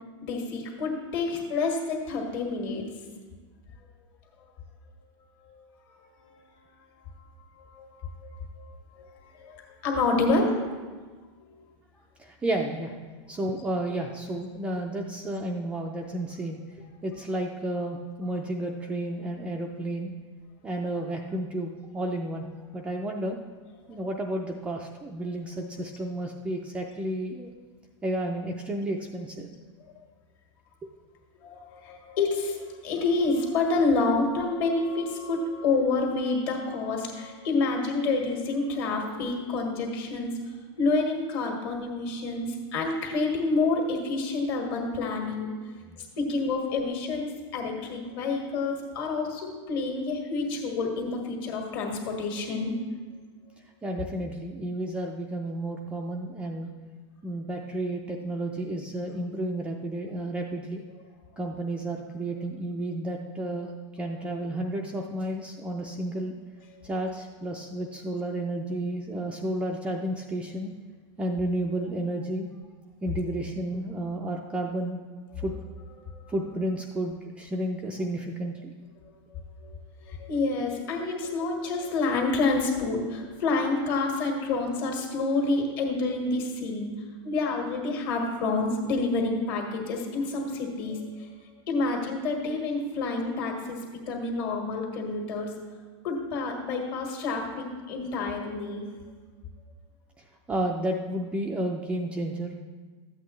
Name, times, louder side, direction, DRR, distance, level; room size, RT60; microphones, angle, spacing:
voice 1, 0.2-2.9 6.3-6.4 7.6-10.6 23.9-24.0 31.4-40.4 40.8-45.5 46.2-52.7 76.1-76.3 79.3-91.3 91.7-95.6 96.0-98.9, left 3 dB, 45° left, 1 dB, 1.8 m, -28 dB
voice 2, 12.2-12.9 13.3-16.6 17.0-20.1 20.6-23.4 23.9-27.5 28.0-29.5 30.8-30.9 45.9-46.0 53.8-56.7 57.2-60.8 61.4-66.3 66.8-70.7 71.2-72.5 73.0-75.0 75.4-75.5 76.3-78.7 100.5-102.6, right 1 dB, 5° right, 0 dB, 0.3 m, -32 dB
13.0 x 8.1 x 3.1 m, 1.4 s
supercardioid pair, 160°, 16 cm